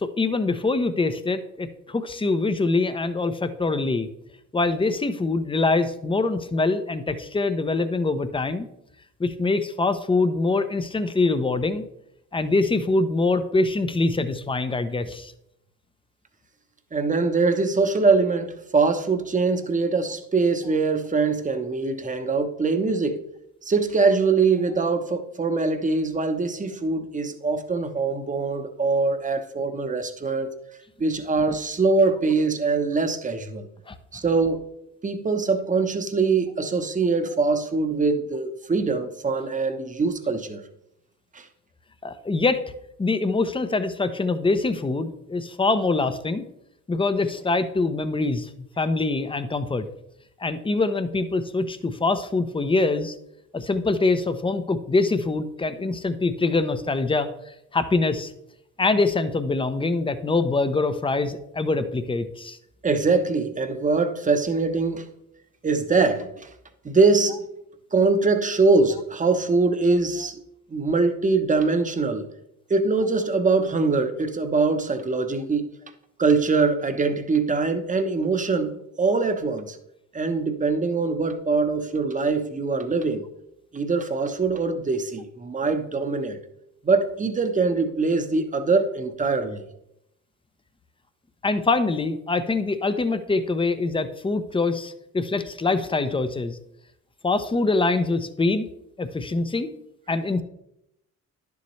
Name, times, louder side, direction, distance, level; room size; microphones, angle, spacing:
voice 1, 0.0-4.1 4.5-8.7 9.2-11.8 12.3-15.3 33.9-34.0 42.0-42.6 43.0-46.4 46.9-48.5 48.8-49.9 50.4-53.1 53.5-58.3 58.8-62.6 91.4-96.6 97.2-98.6 99.0-99.7 100.1-100.4, left 3 dB, 15° left, 0.7 m, -24 dB
voice 2, 16.9-23.2 23.6-30.5 31.0-33.7 34.1-34.6 35.0-40.6 41.3-41.5 62.8-65.1 65.6-66.5 66.8-67.4 67.9-70.4 70.7-72.3 72.7-75.7 76.2-79.8 80.1-83.2 83.7-86.4 86.8-89.6, right 4 dB, 25° right, 0.9 m, -23 dB
10.5 x 7.1 x 3.1 m
cardioid pair, 90°, 30 cm